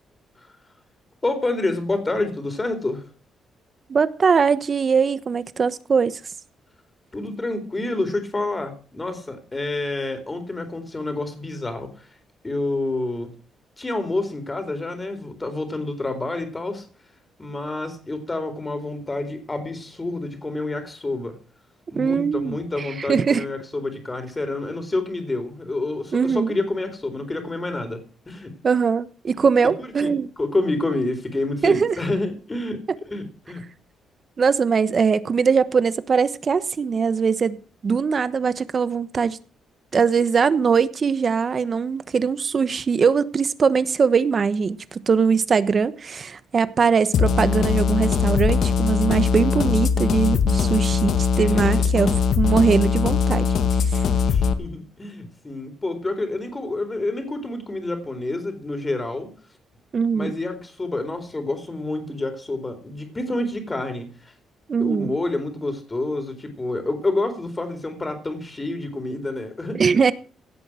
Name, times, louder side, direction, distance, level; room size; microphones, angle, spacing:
voice 1, 1.2-3.0 7.1-11.9 12.4-13.3 13.8-16.9 17.4-21.3 21.9-28.5 29.8-32.8 33.1-33.6 51.4-51.8 54.2-59.3 60.1-64.1 64.8-69.8, left 2 dB, 25° left, 4.3 m, -28 dB
voice 2, 3.9-6.2 21.9-23.4 26.1-26.5 28.6-30.3 31.6-32.0 34.4-37.6 37.8-39.4 39.9-53.5 59.9-60.3 64.7-65.1 69.7-70.1, right 5 dB, 45° right, 1.1 m, -21 dB
sound 1, 47.1-54.5, left 6 dB, 70° left, 1.7 m, -20 dB
17.0 x 7.9 x 6.2 m
cardioid pair, 80°, 0 cm